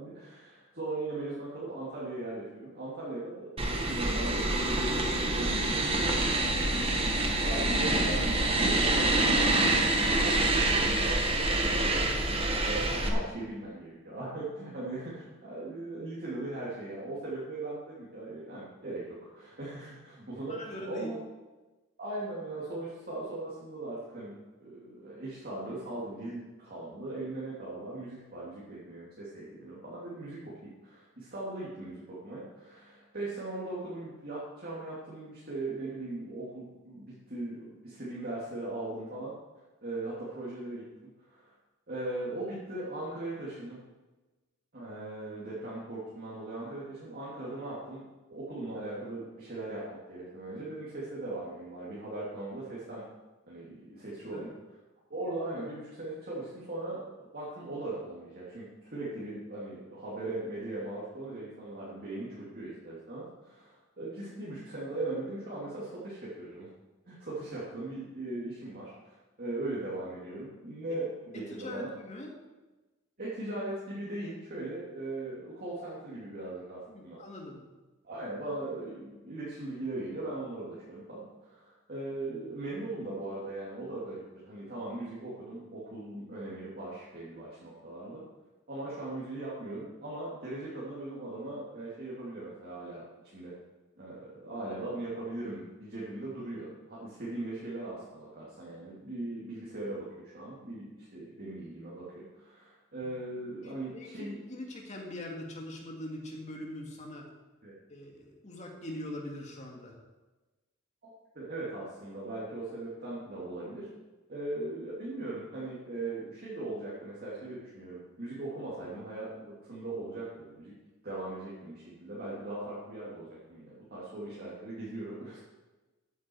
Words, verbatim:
Sonra yine mezuna kalıp Antalya'ya yerleşiyorum. Antalya'da Tavsiye bilmem gerekiyor. Hani literally her şey yani. O sebeple ben dedim ki hani gerek yok. Bunu Bana göre değil. ama aynen yani sonuçta sonrasında da artık hani eş sağlığı saldım. Dil kalmadı. Elimde ne kaldı abi? Müzik var. Müzikle ilgileniyorum. Sesle ilgileniyorum falan. Dedim müzik okuyayım. İstanbul'a gittim müzik okumaya. Beş sene orada okudum. Yapacağımı yaptım. İşte ne bileyim okul bitti. İstediğim dersleri aldım falan. Ee, hatta projelere gittim. Ee, o bitti. Ankara'ya taşındım. Ee, Deprem korkusundan dolayı Ankara'ya taşındım. Ankara'da ne yaptım? Okulumla alakalı bir şeyler yapmak gerektiğinden önce dedim sesle devam edeyim bari. Bir haber kanalında sesten hani sesçi Güzel. olayım. Orada aynen bir buçuk sene çalıştım. Sonra baktım o da olmayacak. Çünkü sürekli bir hani habere, medyaya maruz kalınca insanın artık beyni çöküyor ister istemez. Ee, Bir, bir buçuk sene dayanabildim. Şu an mesela satış yapıyorum. Satış yaptığım bir e, işim var. Ee, öyle devam ediyorum. Ne getiriyor bana? E-ticaret gibi mi? E-ticaret gibi değil. Şöyle e, call center gibi biraz da aslında. Anladım. Aynen bana e, iletişim bilgileri geliyor. Ben onlara ulaşıyorum falan. Ee, memnunum da bu arada yani o da gariptir. Hani tamam müzik okudum. Okulun önemi var belli başlı noktalarda. Ama şu an müziği yapmıyorum. Ama gelecek adına benim adıma e, şey yapabilirim mesela hala içimde. Ee, hala da bunu yapabilirim cebimde duruyor. Ha, istediğim de şeyler aslında bakarsan yani. Bir bilgisayara bakıyor şu an. Bir işte benim ilgime bakıyor. Ee, Peki hani belki şey ilgini çeken bir yerde çalışmadığın için bölümün sana e, uzak geliyor olabilir şu anda. evet aslında belki o sebepten de olabilir. Ee, ya bilmiyorum hani e, şey de olacaktı mesela şey de düşünüyorum. Müzik okumasaydım hayatımda olacaktı müzik. Devam edecektim bir şekilde. Belki daha farklı bir yerde olacaktım yine. Bu tarz soru işaretleri geliyor.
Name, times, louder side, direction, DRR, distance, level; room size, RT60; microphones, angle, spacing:
voice 1, 0.0-5.1 5.3-6.8 7.2-12.0 12.6-21.2 22.0-39.3 39.8-40.8 41.3-41.5 41.9-43.8 44.7-49.8 50.1-53.0 53.5-54.5 55.1-66.7 67.1-71.9 73.2-77.2 78.0-88.2 88.7-93.0 93.3-93.5 94.0-104.4 107.6-107.7 111.0-111.1 111.3-113.9 114.3-120.7 121.0-125.4, right 2 dB, 45° right, -8 dB, 3.0 m, -39 dB
sound 1, 3.6-13.1, right 2 dB, 25° right, 1.4 m, -26 dB
voice 2, 20.5-21.1 54.3-54.4 71.6-72.3 76.9-77.6 103.6-107.3 107.9-110.0, left 1 dB, 30° left, 0 dB, 2.3 m, -42 dB
14.5 x 9.2 x 4.8 m, 1.2 s
head